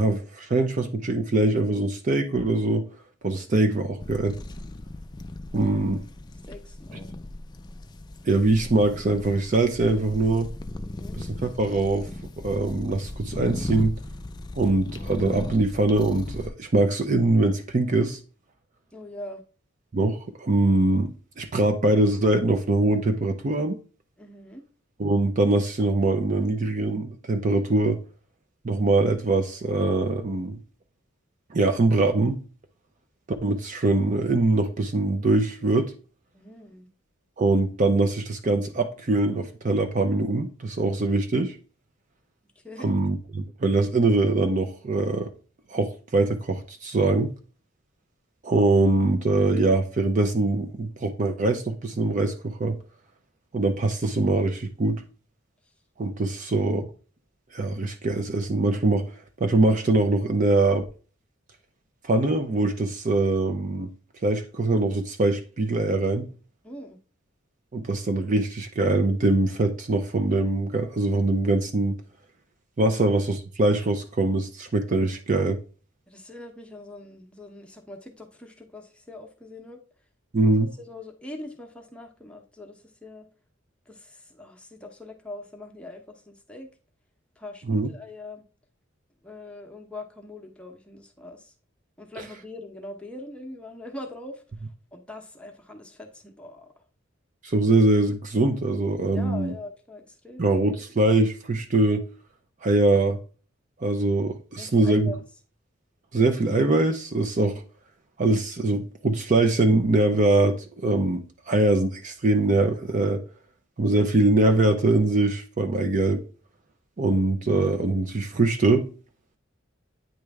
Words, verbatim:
Ja, wahrscheinlich was mit Chicken, vielleicht einfach so ein Steak oder so. Boah, das Steak war auch geil. Hm. Steaks. Ja, wie ich es mag, ist einfach, ich salze einfach nur, ein bisschen Pfeffer rauf, ähm, lass es kurz einziehen und äh, dann ab in die Pfanne und äh, ich mag es so innen, wenn es pink ist, Oh ja. noch. Ähm, ich brate beide Seiten auf einer hohen Temperatur an Mhm. und dann lasse ich sie nochmal in einer niedrigeren Temperatur nochmal etwas ähm, ja, anbraten, damit es schön innen noch ein bisschen durch wird. Mhm. Und dann lasse ich das Ganze abkühlen auf dem Teller ein paar Minuten. Das ist auch sehr wichtig, Okay. ähm, weil das Innere dann noch äh, auch weiter kocht sozusagen. Und äh, ja, währenddessen braucht man Reis noch ein bisschen im Reiskocher und dann passt das immer richtig gut. Und das ist so, ja, richtig geiles Essen. Manchmal mach, manchmal mache ich dann auch noch in der Pfanne, wo ich das ähm, Fleisch gekocht habe, noch so zwei Spiegeleier rein. Mm. Und das ist dann richtig geil mit dem Fett noch von dem, ga- also von dem ganzen Wasser, was aus dem Fleisch rausgekommen ist. Das schmeckt dann richtig geil. Ja, das erinnert mich an so ein, so ein, ich sag mal, TikTok-Frühstück, was ich sehr oft gesehen habe. Das Mhm. ist ja so, so ähnlich mal fast nachgemacht. So, das ist ja, das, oh, das sieht auch so lecker aus. Da machen die einfach so ein Steak, ein paar Mhm. Spiegeleier äh, und Guacamole, glaube ich, und das war's. Und vielleicht noch Beeren, genau, Beeren irgendwie waren da immer drauf. Und das einfach alles fetzen, boah. Ist auch sehr, sehr, sehr gesund. Also Ja, ähm, ja, klar, ja, extrem. rotes Fleisch, Früchte, Eier. Also Sehr ist viel eine sehr, Eiweiß. sehr viel Eiweiß. Ist auch alles, also rotes Fleisch ist ein Nährwert. Ähm, Eier sind extrem nähr, äh, haben sehr viele Nährwerte in sich, vor allem Eigelb. Und, äh, und natürlich Früchte.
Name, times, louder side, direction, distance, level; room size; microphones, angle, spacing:
voice 1, 0.0-2.9 3.2-4.3 5.5-6.0 8.3-10.5 11.2-12.1 12.4-13.9 14.5-18.2 19.9-23.8 25.0-28.0 28.6-30.6 31.5-32.4 33.4-35.9 37.4-41.6 42.8-45.3 45.7-47.3 48.4-52.8 53.5-55.0 56.0-56.8 57.5-59.1 59.4-60.8 62.0-63.9 64.2-66.3 67.7-72.0 72.8-75.6 80.3-80.7 87.7-87.9 97.4-99.5 100.4-102.1 102.6-103.2 103.8-105.1 106.1-107.6 108.2-113.2 113.8-116.2 117.0-118.9, right 2 dB, 40° right, 0.5 m, -23 dB
sound 1, 4.0-16.5, left 1 dB, 20° left, 0.4 m, -37 dB
voice 2, 5.5-5.9 6.5-7.1 10.9-11.2 18.9-19.4 24.2-24.6 36.3-36.9 42.6-42.9 66.6-67.0 72.8-73.0 76.1-79.8 80.5-83.3 83.9-86.7 87.4-88.4 89.2-91.5 92.0-94.4 94.9-96.7 99.1-100.5 104.6-105.2, left 2 dB, 5° left, 0.9 m, -42 dB
9.0 x 3.2 x 3.4 m
head